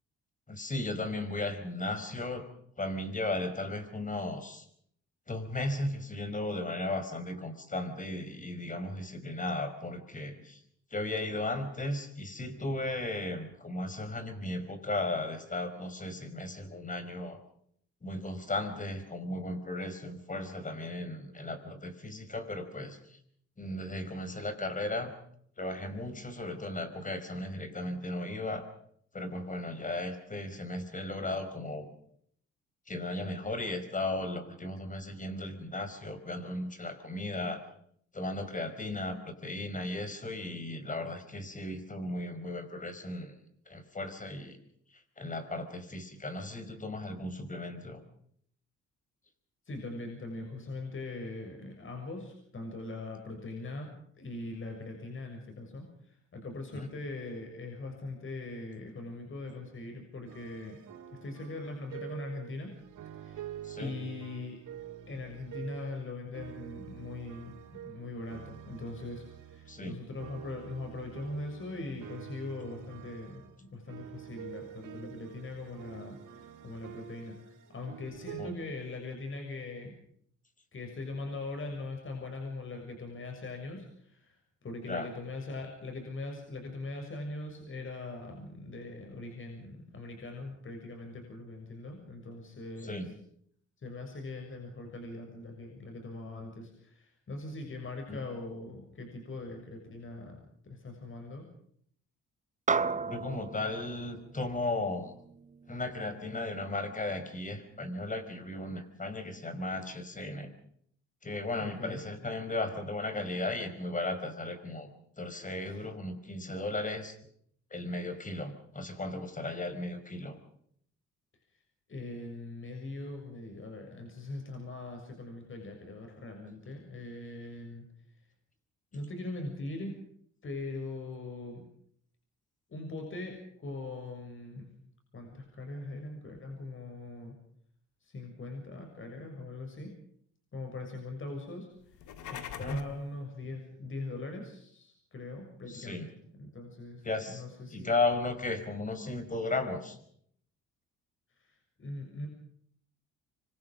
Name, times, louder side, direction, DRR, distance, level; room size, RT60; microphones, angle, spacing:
voice 1, 0.5-2.4 2.8-4.7 5.3-10.6 10.9-17.4 18.0-23.2 23.6-25.1 25.6-28.6 29.1-31.9 32.9-37.6 38.1-43.4 43.7-44.6 44.9-48.0 56.7-56.9 63.6-63.9 69.7-70.0 78.4-78.5 84.9-85.1 92.8-93.1 98.1-98.2 103.0-105.1 105.7-110.5 111.2-114.9 115.2-117.2 117.7-120.4 142.6-142.8 145.7-146.1 147.0-147.4 147.7-150.0, left 2 dB, 25° left, 9 dB, 4.9 m, -35 dB
voice 2, 49.7-53.9 54.1-60.8 61.2-62.7 63.2-63.5 63.8-64.6 65.1-67.6 67.8-79.9 80.7-84.4 84.6-93.1 93.8-101.4 111.6-112.0 115.6-115.8 121.9-127.8 128.9-130.0 130.4-131.6 132.7-134.7 135.1-137.3 138.0-139.9 140.5-141.7 142.3-146.1 146.4-147.9 151.4-152.3, left 2 dB, 40° left, 2 dB, 6.8 m, -41 dB
sound 1, 60.3-66.1 66.3-78.5, right 10 dB, 80° right, 4.0 m, -47 dB
sound 2, 102.7-107.3, right 4 dB, 25° right, 0.9 m, -36 dB
sound 3, 141.9-143.0, left 9 dB, 85° left, 2.2 m, -42 dB
26.5 x 24.5 x 5.2 m, 0.65 s
cardioid pair, 90°, 30 cm